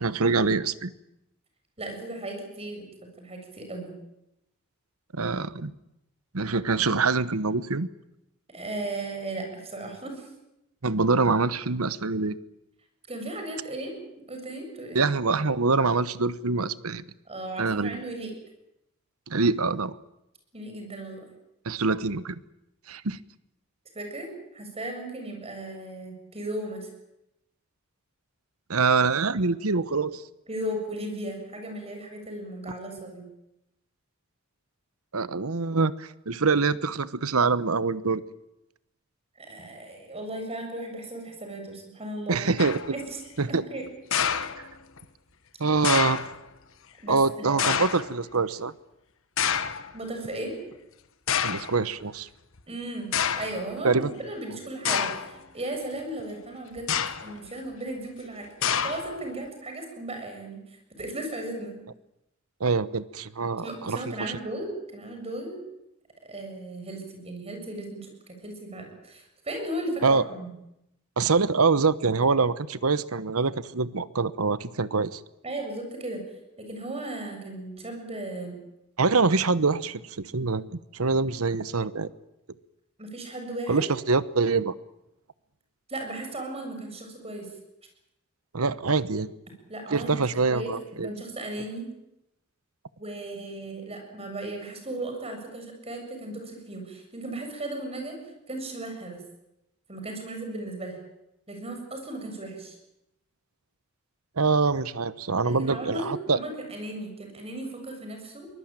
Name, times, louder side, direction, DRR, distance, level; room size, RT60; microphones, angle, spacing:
voice 1, 0.0-0.9 5.1-5.7 6.3-7.9 10.8-12.4 14.9-17.0 17.6-18.0 19.3-20.0 21.6-22.4 22.9-23.2 28.7-30.2 35.1-38.2 42.3-42.8 43.4-43.6 45.6-46.2 47.1-48.7 51.4-52.3 53.8-54.1 62.6-64.3 70.0-70.2 71.2-75.2 79.0-82.1 83.7-84.7 88.5-89.3 89.9-91.1 104.4-106.4, right 4 dB, 90° right, 16 dB, 1.1 m, -25 dB
voice 2, 1.8-2.9 3.2-4.0 8.5-10.3 13.1-13.9 14.3-15.0 17.3-18.3 20.5-21.2 23.9-26.9 30.5-33.3 39.4-42.6 42.9-43.9 47.0-47.9 49.9-50.6 52.7-61.8 63.6-65.6 66.2-70.5 75.4-76.2 76.6-78.6 83.0-83.8 85.9-87.5 89.7-90.2 90.5-91.9 93.0-98.2 98.5-99.2 99.9-101.0 101.5-102.8 105.4-108.5, right 1 dB, 30° right, 4 dB, 7.3 m, -36 dB
sound 1, 42.6-43.0 44.1-45.0 45.8-46.4 47.6-48.2 49.4-49.9 50.7-50.8 51.3-51.8 52.6-52.7 53.1-53.6 54.9-55.4 56.8-57.4 58.6-59.2, left 8 dB, 70° left, 1.5 m, -27 dB
23.5 x 20.5 x 9.1 m, 0.86 s
head